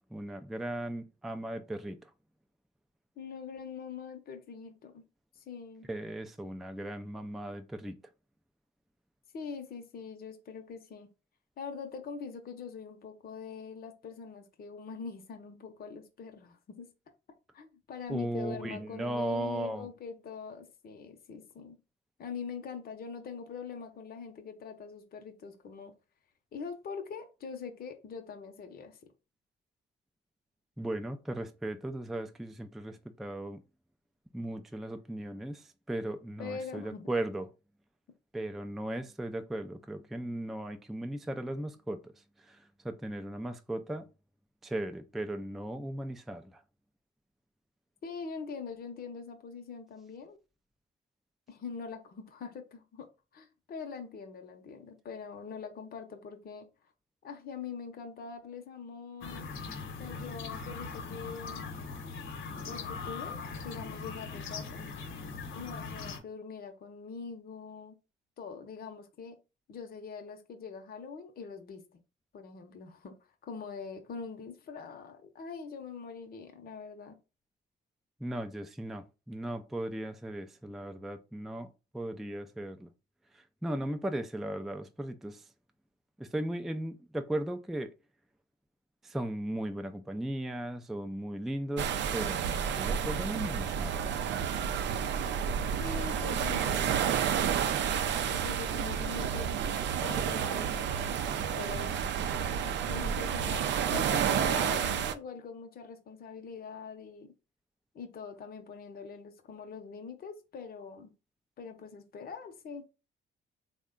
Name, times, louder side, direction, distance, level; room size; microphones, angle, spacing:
voice 1, 0.1-2.1 5.9-8.0 18.1-19.9 30.8-33.6 34.3-37.5 38.3-44.1 44.6-46.6 78.2-82.9 83.3-85.5 86.2-87.9 89.0-94.2, right 1 dB, ahead, 0.3 m, -37 dB
voice 2, 3.2-5.0 5.3-5.9 9.3-11.1 11.6-16.9 17.5-21.8 22.2-25.9 26.5-29.0 36.4-37.1 48.0-50.4 51.5-53.1 53.3-56.6 57.2-59.5 60.0-61.7 62.7-64.9 65.5-68.0 68.4-69.4 69.7-72.0 72.3-73.1 73.4-77.1 95.8-97.6 98.2-99.5 100.0-102.0 102.6-107.3 107.9-111.1 111.6-112.8, left 5 dB, 50° left, 0.7 m, -43 dB
sound 1, 59.2-66.2, left 4 dB, 80° left, 0.9 m, -40 dB
sound 2, 91.8-105.1, right 8 dB, 65° right, 0.4 m, -30 dB
3.5 x 2.1 x 3.6 m
cardioid pair, 90°, 20 cm